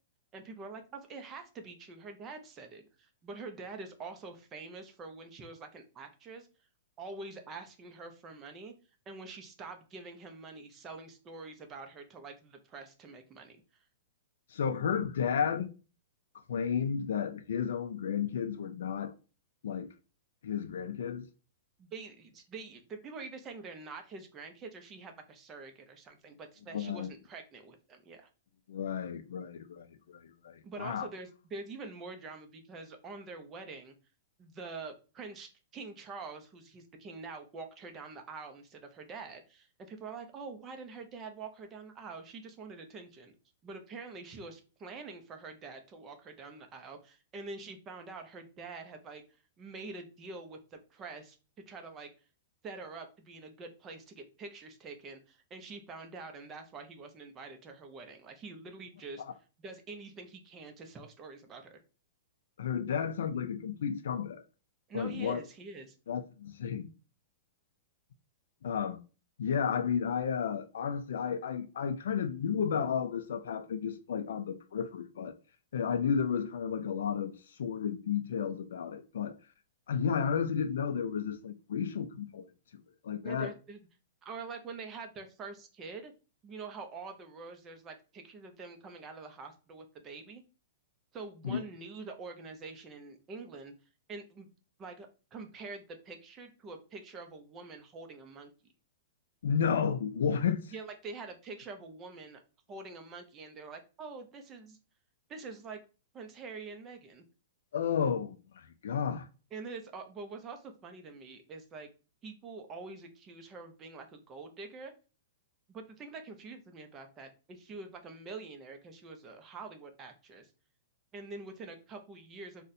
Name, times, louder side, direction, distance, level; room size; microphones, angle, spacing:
voice 1, 0.3-6.5 7.0-8.7 9.1-13.6 21.8-28.3 30.6-33.9 34.4-43.3 43.6-49.2 49.6-51.4 51.7-52.1 52.6-59.2 59.6-61.8 64.9-66.0 83.2-83.8 84.2-86.1 86.4-90.4 91.1-93.7 94.1-94.5 94.8-98.5 100.7-102.4 102.7-104.8 105.3-105.8 106.1-107.2 109.5-111.9 112.2-114.9 115.7-120.5 121.1-122.6, right 4 dB, 15° right, 0.5 m, -45 dB
voice 2, 14.5-15.7 16.5-19.1 19.6-19.9 20.4-21.3 26.7-27.1 28.7-31.1 59.2-59.3 62.6-64.4 64.9-65.4 66.1-66.9 68.6-69.0 69.4-75.3 75.7-79.4 79.9-82.5 83.0-83.5 91.4-91.6 99.4-100.7 107.7-109.3, left 7 dB, 75° left, 0.3 m, -32 dB
4.0 x 2.1 x 2.6 m
hypercardioid pair, 170°, 0 cm